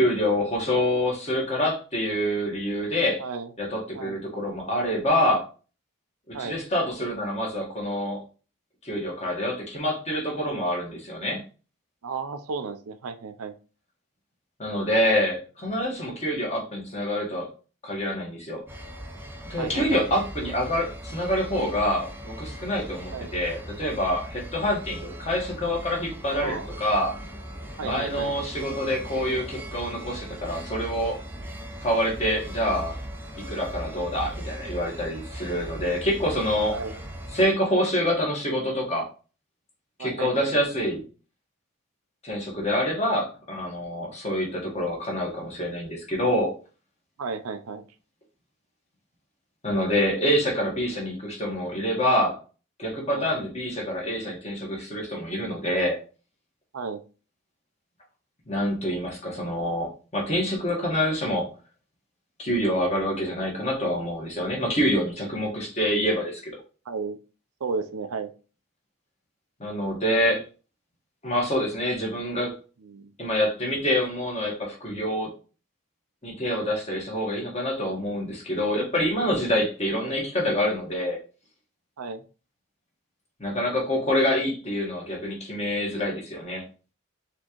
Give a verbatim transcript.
給料を保証するからっていう理由ではい。雇ってくれるはい。ところもあれば、うちではい。スタートするならまずはこの給料からだよって決まってるところもあるんですよね。ああ、そうなんですね。はいはいはい。なので、必ずしも給料アップにつながるとは限らないんですよ。ただ、はいはいはい。給料アップに上がる、つながる方が僕少ないと思っはい。てて、例えばヘッドハンティング、会社側から引っ張られるとあか、あ、はいはいはい。前の仕事でこういう結果を残してたから、それを買われて、じゃあ、いくらからどうだみたいな言われたりするので、結構その、はい。成果報酬型の仕事とか、はいはいはい。結果を出しやすい転職であれば、あの、そういったところは叶うかもしれないんですけど、はいはいはい。なので A 社から B 社に行く人もいれば、逆パターンで B 社から A 社に転職する人もいるので、はい。なんと言いますか、その、まあ、転職が必ずしも給料上がるわけじゃないかなとは思うんですよね。まあ、給料に着目して言えばですけど。はい。そうですね。はい。なので、まあそうですね、自分がうん。今やってみて思うのはやっぱ副業に手を出したりした方がいいのかなとは思うんですけど、やっぱり今の時代っていろんな生き方があるので、はい。なかなかこう、これがいいっていうのは逆に決めづらいですよね。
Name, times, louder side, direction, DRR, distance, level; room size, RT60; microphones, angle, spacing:
voice 1, 0.0-3.2 3.6-5.4 6.3-8.2 8.8-11.4 14.6-17.5 17.8-18.6 19.5-27.1 27.8-31.1 31.8-32.9 33.5-36.8 37.3-39.0 40.0-41.0 42.2-46.5 49.6-52.4 52.8-56.0 58.5-61.5 62.4-66.5 69.6-70.4 71.2-72.5 73.2-75.3 76.2-81.2 83.4-86.6, equal, 30° left, -1 dB, 1.4 m, -26 dB
voice 2, 3.2-3.5 3.9-4.2 6.3-6.6 12.0-13.5 19.6-20.1 23.1-23.3 26.3-26.7 27.8-28.3 36.7-37.0 40.0-40.6 47.2-47.8 53.1-53.3 56.7-57.0 63.4-63.5 66.9-67.2 67.6-68.3 72.8-73.1 80.0-80.2 82.0-82.2, right 4 dB, 80° right, 10 dB, 0.5 m, -33 dB
sound 1, 18.7-37.5, equal, 10° right, 0.5 m, -39 dB
4.2 x 3.6 x 3.0 m, 0.36 s
head